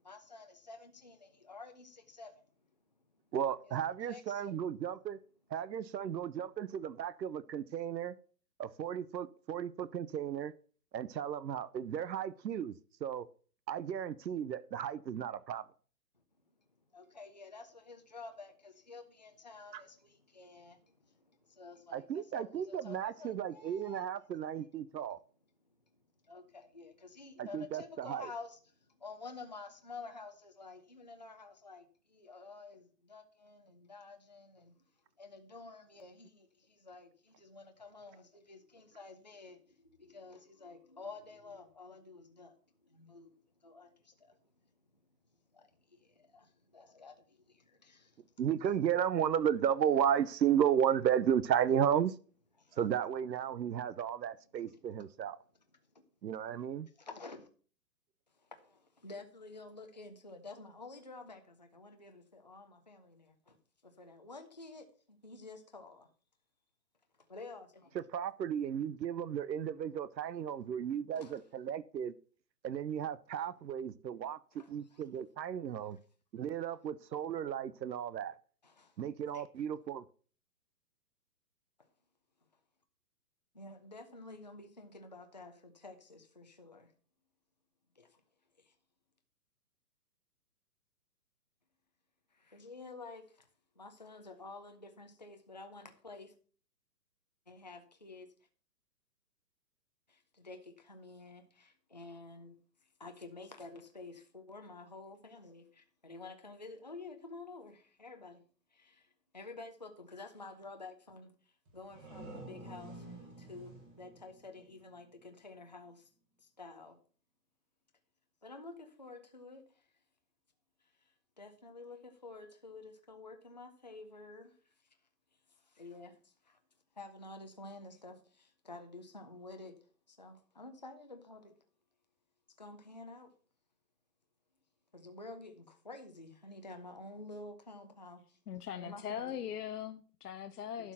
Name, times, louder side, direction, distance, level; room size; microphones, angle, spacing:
voice 1, 0.0-2.3 4.0-4.6 16.9-24.1 24.4-24.5 26.2-34.7 35.2-42.5 42.8-43.4 43.6-44.4 45.5-48.3 52.6-52.8 53.5-53.6 54.7-54.8 57.0-57.5 58.3-63.6 63.8-66.1 67.3-68.0 71.2-71.4 74.5-75.0 75.9-76.0 78.6-79.0 79.3-79.4 81.8-81.9 83.5-86.9 88.0-88.2 88.6-88.7 92.3-93.5 93.8-96.3 97.5-98.3 100.1-102.6 103.0-108.4 108.7-111.3 111.7-116.1 116.4-117.0 118.4-119.9 121.0-121.1 121.4-124.5 125.6-126.6 127.0-129.8 130.1-131.6 132.6-133.3 134.9-138.4 138.7-139.5 140.8-140.9, left 3 dB, 30° left, 0.4 m, -51 dB
voice 2, 3.3-5.2 5.5-8.1 8.6-10.5 10.9-12.8 13.0-13.3 13.7-15.6 19.7-19.8 21.9-25.2 27.4-28.3 48.4-52.1 52.8-55.4 56.2-56.9 67.9-72.1 72.6-76.0 76.3-78.3 79.0-80.0, right 9 dB, 85° right, 0.8 m, -34 dB
sound 1, 111.7-115.3, right 2 dB, 15° right, 1.4 m, -50 dB
voice 3, 138.5-140.9, left 9 dB, 65° left, 0.7 m, -40 dB
11.5 x 4.5 x 5.7 m
hypercardioid pair, 170°, 50 cm